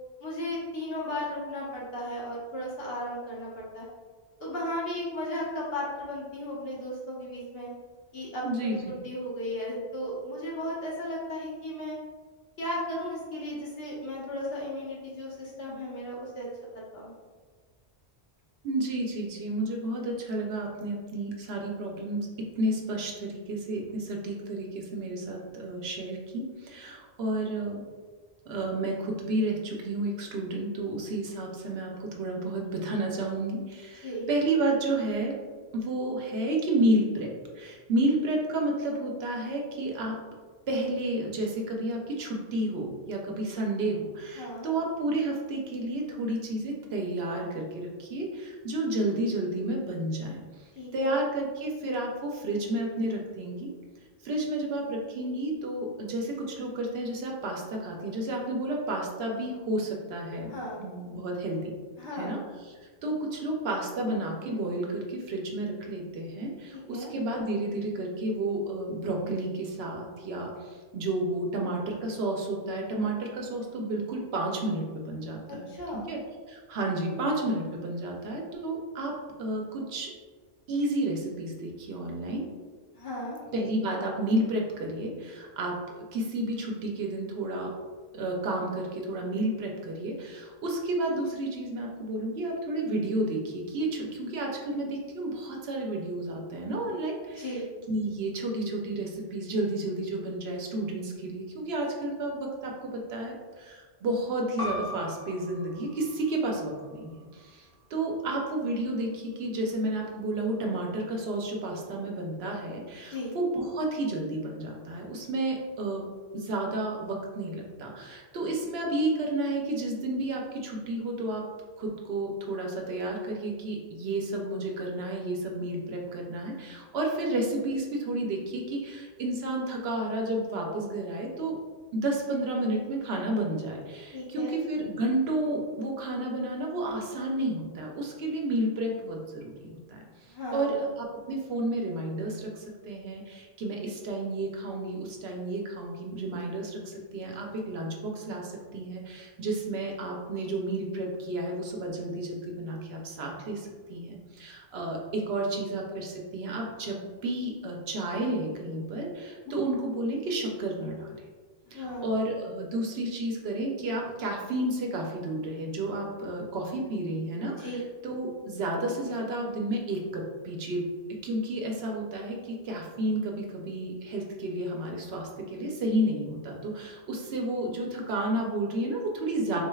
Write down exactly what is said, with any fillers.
मुझे तीनों बार रुकना पड़ता है और थोड़ा-सा आराम करना पड़ता है। तो वहाँ भी एक मज़ाक का पात्र बनती हूँ अपने दोस्तों के बीच में कि अब तो जी, जी। छुट्टी हो गई है। तो मुझे बहुत ऐसा लगता है कि मैं क्या करूँ इसके लिए जिससे मैं थोड़ा-सा इम्यूनिटी जो सिस्टम है मेरा उसे अच्छा कर पाऊँ? जी, जी, जी। मुझे बहुत अच्छा लगा आपने अपनी सारी प्रॉब्लम्स इतने स्पष्ट तरीके से, इतने सटीक तरीके से मेरे साथ अ, शेयर की और अ, मैं खुद भी रह चुकी हूँ एक स्टूडेंट, तो उसी हिसाब से मैं आपको थोड़ा बहुत बताना चाहूँगी। जी। पहली बात जो है, वो है कि मील प्रेप। मील प्रेप का मतलब होता है कि आप पहले जैसे कभी आपकी छुट्टी हो या कभी संडे हो, हाँ। तो आप पूरे हफ्ते के लिए थोड़ी चीज़ें तैयार करके रखिए, जो जल्दी-जल्दी में बन जाएँ। ठीक है। तैयार करके फिर आप वो फ्रिज में अपने रख देंगी। फ्रिज में जब आप रखेंगी तो जैसे कुछ लोग करते हैं, जैसे आप पास्ता खाती हैं, जैसे आपने बोला पास्ता भी हो सकता है हाँ। उम, बहुत हेल्दी, है हाँ। ना? तो कुछ लोग पास्ता बना के बॉयल करके फ्रिज में रख लेते हैं। ठीक है। उसके बाद धीरे-धीरे करके वो अ, ब्रोकोली के साथ या जो वो टमाटर का सॉस होता है, टमाटर का सॉस तो बिल्कुल पाँच मिनट में बन जाता है, अच्छा। ठीक है? हाँ जी, पाँच मिनट में बन जाता है। तो आप अ, कुछ ईज़ी रेसिपीज़ देखिए ऑनलाइन। हाँ। पहली बात आप मील प्रेप करिए। आप किसी भी छुट्टी के दिन थोड़ा अ, काम करके थोड़ा मील प्रेप करिए। उसके बाद दूसरी चीज़ मैं आपको बोलूँगी, आप थोड़े वीडियो देखिए कि ये छ क्योंकि आजकल मैं देखती हूँ बहुत सारे वीडियोज़ आते हैं ना ऑनलाइन जी। कि ये छोटी-छोटी रेसिपीज़ जल्दी-जल्दी जो बन जाए स्टूडेंट्स के लिए। क्योंकि आजकल का वक़्त आपको पता है बहुत ही ज़्यादा फ़ास्ट पेस ज़िंदगी है, किसी के पास वक़्त नहीं है। तो आप वो वीडियो देखिए कि जैसे मैंने आपको बोला वो टमाटर का सॉस जो पास्ता में बनता है, जी। वो बहुत ही जल्दी बन जाता है। उसमें अ, ज़्यादा वक़्त नहीं लगता। तो इसमें अब यही करना है कि जिस दिन भी आपकी छुट्टी हो तो आप खुद को थोड़ा-सा तैयार करिए कि ये सब मुझे करना है, ये सब मील प्रेप करना है और फिर रेसिपीज़ भी थोड़ी देखिए कि इंसान थका-हारा जब वापस घर आए तो दस पंद्रह मिनट में खाना बन जाए। ठीक है। क्योंकि फिर घंटों वो खाना बनाना वो आसान नहीं होता है, उसके लिए मील प्रेप बहुत ज़रूरी होता है। हाँ। और आप अपने फ़ोन में रिमाइंडर्स रख सकते हैं कि मैं इस टाइम ये खाऊँगी, उस टाइम ये खाऊँगी, रिमाइंडर्स रख सकती हैं। आप एक लंच बॉक्स ला सकती हैं, जिसमें आपने जो मील प्रेप किया है, वो सुबह जल्दी-जल्दी बना के आप साथ ले सकती हैं। अ, एक और चीज़ आप कर सकती हैं, आप जब भी अ, चाय लें कहीं पर, तो उनको बोलें कि शक्कर ना डालें। हाँ। और अ, दूसरी चीज़ करें कि आप कैफ़ीन से काफ़ी दूर रहें। जो आप अ, कॉफ़ी पी रही हैं ना, जी। तो ज़्यादा से ज़्यादा आप दिन में एक कप पीजिए क्योंकि ऐसा होता है कि कैफ़ीन कभी-कभी हेल्थ के लिए, हमारे स्वास्थ्य के लिए सही नहीं होता। तो उससे वो जो थकान आप बोल रही हैं ना, वो थोड़ी ज़्या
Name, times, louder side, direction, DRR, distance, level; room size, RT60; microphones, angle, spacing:
voice 1, 0.2-3.9 4.4-7.7 8.1-12.0 12.6-16.5 16.7-17.1 34.0-34.3 44.4-44.7 50.7-51.2 60.4-60.8 62.0-62.3 66.7-67.1 75.5-76.1 82.9-83.4 96.8-97.0 97.4-97.7 113.1-113.3 134.1-134.5 140.3-140.9 161.7-162.0 167.6-167.8, left 1 dB, 70° left, -6 dB, 1.3 m, -35 dB
voice 2, 8.4-9.0 18.6-27.8 28.5-35.4 35.7-40.2 40.7-50.6 50.9-53.7 54.2-60.5 60.8-61.7 62.1-62.4 62.8-75.7 76.1-76.2 76.5-79.1 79.4-80.1 80.7-82.4 83.5-87.7 88.1-97.6 97.9-116.1 116.3-121.4 121.8-131.6 131.9-161.2 161.7-179.6, right 1 dB, 80° right, 0 dB, 0.8 m, -31 dB
sound 1, 104.6-109.7, left 1 dB, 25° left, 0.6 m, -41 dB
3.9 x 3.1 x 2.3 m, 1.5 s
omnidirectional pair, 1.0 m